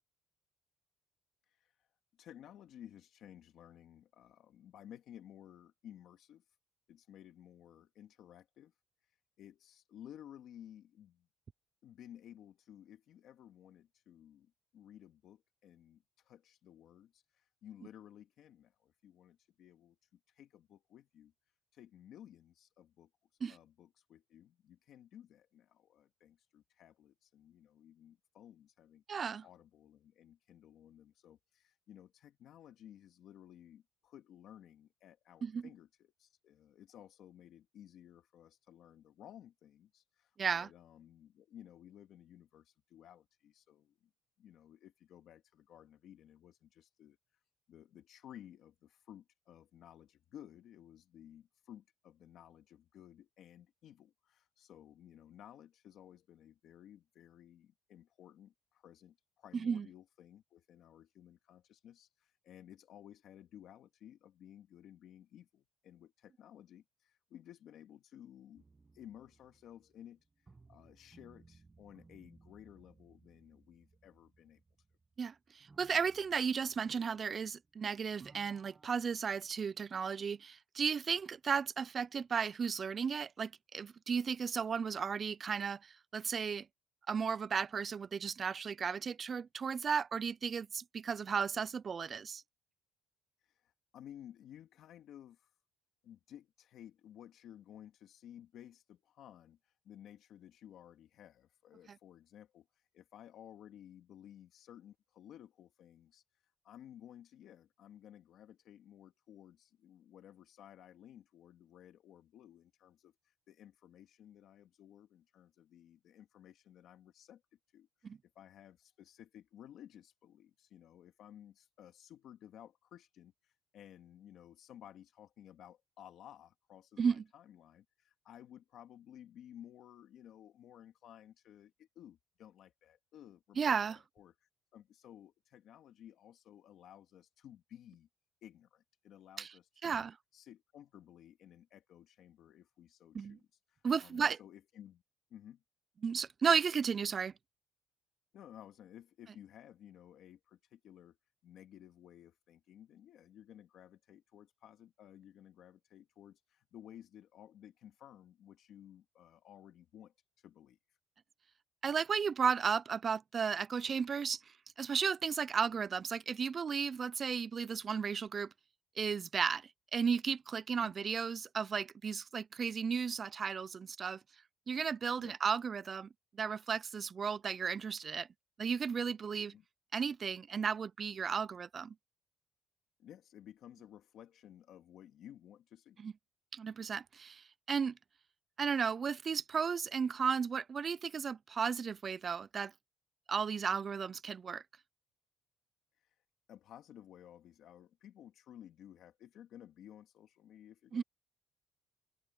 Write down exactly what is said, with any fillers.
Technology has changed learning um, by making it more immersive. It's made it more interactive. It's literally been able to, if you ever wanted to read a book and touch the words, you literally can now. If you wanted to be able to take a book with you, take millions of books uh, books with you, you can do that now, uh, thanks through tablets and you know even phones having Yeah. Audible and, and Kindle on them. So, you know, technology has literally put learning at our Mhm. fingertips. Uh, it's also made it easier for us to learn the wrong things, Yeah. but um, you know, we live in a universe of duality. So, you know, if you go back to the Garden of Eden, it wasn't just the the the tree of the fruit of knowledge of good. It was the fruit of the knowledge of good and evil. So, you know, knowledge has always been a very, very important, present, Mhm. primordial thing within our human consciousness. And it's always had a duality of being good and being evil. And with technology, we've just been able to immerse ourselves in it, uh, share it on a greater level than we've ever been able to. Yeah. With everything that you just mentioned, how there is negative and like positive sides to technology, do you think that's affected by who's learning it? Like, if, do you think if someone was already kind of, let's say, a more of a bad person, would they just naturally gravitate toward towards that? Or do you think it's because of how accessible it is? I mean, you kind of dictate what you're going to see based upon the nature that you already have. Uh, Okay. for example, if I already believe certain political things, I'm going to, yeah, I'm going to gravitate more towards whatever side I lean toward, red or blue, in terms of the information that I absorb, in terms of the the information that I'm receptive to. Mhm. If I have specific religious beliefs, you know, if I'm s- a super devout Christian, and you know somebody talking about Allah crosses my Mhm. timeline, I would probably be more you know more inclined to ooh don't like that, ooh report Yeah. that. Or um, so technology also allows us to be ignorant. It allows us to Yeah. sit comfortably in an echo chamber if we so Mhm. choose. With Um, what? so if you Mhm. Mm, so- No, you can continue. Sorry. No, no, I was saying if if you have, you know, a particular negative way of thinking, then yeah, you're going to gravitate towards positive. Uh, you're going to gravitate towards the ways that al- that confirm what you uh, already want to believe. I like what you brought up about the echo chambers, especially with things like algorithms. Like, if you believe, let's say you believe this one racial group is bad, and you keep clicking on Mhm. videos of like these like crazy news uh, titles and stuff, you're gonna build an Yep. algorithm that reflects this world that you're interested in. Like, you could really believe Mhm. anything, and that would be your algorithm. Yes, it becomes a reflection of what you want to see. Mhm. one hundred percent. And I don't know, with these pros and cons, what what do you think is a positive way though that all these algorithms can work? A positive way, all these out people truly do have. If you're going to be on social media, if you're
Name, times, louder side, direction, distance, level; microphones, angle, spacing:
voice 1, 2.2-6.4 6.9-8.7 9.4-11.3 11.8-20.0 20.3-21.3 21.7-23.1 23.5-29.0 29.4-43.9 44.4-47.2 47.7-68.6 68.9-70.2 70.7-74.6 93.4-93.5 93.9-95.5 96.0-99.6 99.8-102.7 102.9-106.2 106.6-138.1 138.4-140.1 140.3-145.0 145.3-145.6 148.3-151.2 151.4-160.1 160.4-160.8 170.8-171.1 175.2-175.4 179.5-179.6 183.0-186.0 196.5-201.0, left 11 dB, 65° left, 2.7 m, -56 dB
voice 2, 29.1-29.4 35.4-35.7 40.4-40.7 59.5-59.9 75.2-85.8 86.1-86.7 87.1-92.4 118.0-118.2 127.0-127.2 133.6-134.0 139.4-139.5 139.8-140.1 143.1-143.4 143.8-144.4 146.0-147.3 161.8-164.4 164.8-168.5 169.0-174.2 174.7-176.1 176.4-178.3 178.6-179.5 179.9-181.9 186.0-186.1 186.5-187.9 188.6-192.7 193.3-194.6 200.9-201.0, right 6 dB, 35° right, 0.4 m, -34 dB
sound 1, 68.6-77.8 78.1-79.6, right 3 dB, 20° right, 7.2 m, -64 dB
cardioid pair, 115°, 0 cm